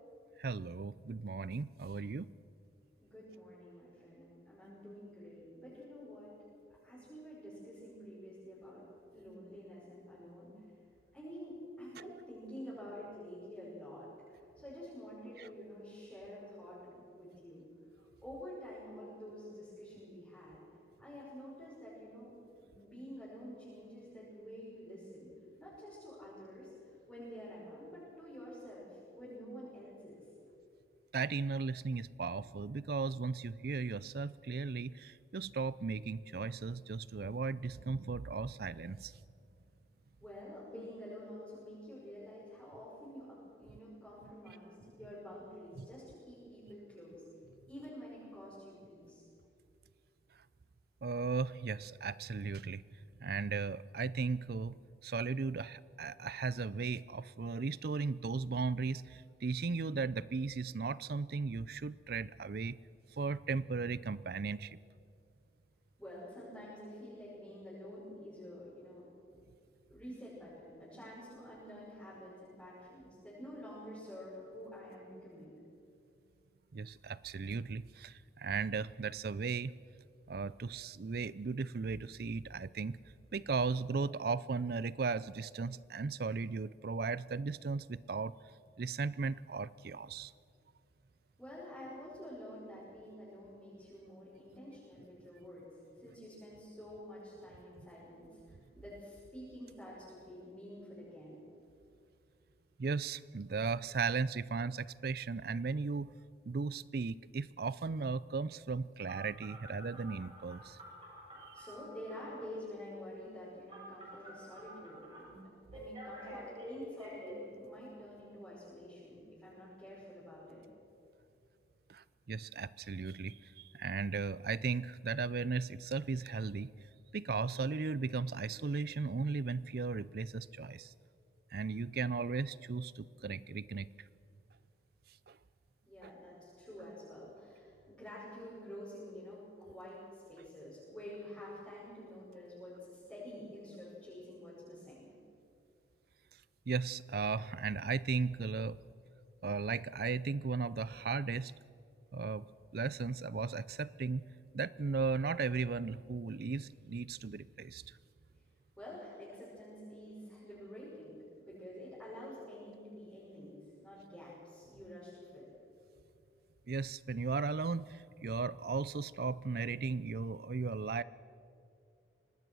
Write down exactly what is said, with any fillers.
Hello, good morning. How are you? Good morning, my friend. I'm, I'm doing great. But you know what? As we were discussing previously about loneliness and alone, I mean, I've been thinking about it lately a lot. So I just wanted to, you know, share a thought with you. Over time, all those discussions we had, I have noticed that, you know, being alone changes that way you listen, not just to others when they are around, but to yourself when no one else is. That inner listening is powerful because once you hear yourself clearly, you stop making choices just to avoid discomfort or silence. Well, being alone also make you realize how often you uh, you know compromise your boundaries just to keep people close, even when it costs you peace. Uh, yes, absolutely. And uh, I think uh, solitude ha- ha- has a way of uh, restoring those boundaries, teaching you that the peace is not something you should trade away for temporary companionship. Well, sometimes I feel like being alone is a you know reset button, a chance to unlearn habits and patterns that no longer serve who I am becoming. Yes, absolutely, and uh, that's a way uh, to s- way beautiful way to see it. I think because growth often uh, requires distance, and solitude provides that distance without resentment or chaos. Well, I have also learned that being alone makes you more intentional with your words since you spend so much time in silence that speaking starts to feel meaningful again. Yes, the silence defines expression, and when you do speak, if often uh, comes from clarity rather than impulse. So there are days when I worry that, you know, comfort is solitude. N- I mean, comfort in solitude might turn into isolation if I'm not careful about it. Yes, absolutely. And uh, I think that awareness itself is healthy because solitude becomes isolation only when fear replaces choice. And you can always choose to connect, reconnect. Yeah, that's true as well. Gratitude grows in, you know, quiet spaces where you have time to notice what's steady instead of chasing what's missing. Yes, uh, and I think, uh, uh, like, I think one of the hardest uh, lessons was accepting that no, not everyone who leaves needs to be replaced. Well, acceptance is liberating because it allows ending to be endings, not gaps you rush to fill. Yes, when you are alone, you are also stop narrating your your life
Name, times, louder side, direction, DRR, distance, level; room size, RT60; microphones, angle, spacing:
voice 1, 0.4-2.3 12.0-12.1 15.4-15.5 31.1-39.1 45.8-45.9 51.0-52.8 53.2-62.8 63.2-64.8 76.7-79.7 80.3-83.0 83.3-88.3 88.8-90.3 102.8-106.1 106.5-110.8 111.5-111.6 121.9-126.7 127.1-130.9 131.5-133.9 135.3-135.4 136.0-136.1 146.7-148.8 149.4-151.5 152.1-152.4 152.7-154.2 154.5-157.8 166.7-171.0, right 4 dB, 55° right, 20 dB, 0.4 m, -36 dB
voice 2, 3.0-6.3 6.8-8.8 9.1-10.5 11.1-17.6 18.0-20.6 21.0-25.3 25.6-30.2 40.2-47.2 47.7-49.2 66.0-69.0 69.9-75.5 91.4-95.7 96.0-101.4 111.5-115.4 115.7-120.6 135.8-145.1 158.8-165.5, equal, 5° left, -10 dB, 5.8 m, -49 dB
Telephone, 109.1-112.4 113.7-115.2 115.7-117.3, right 1 dB, 30° right, 7.2 m, -50 dB
25.0 x 19.5 x 6.3 m, 2.5 s
head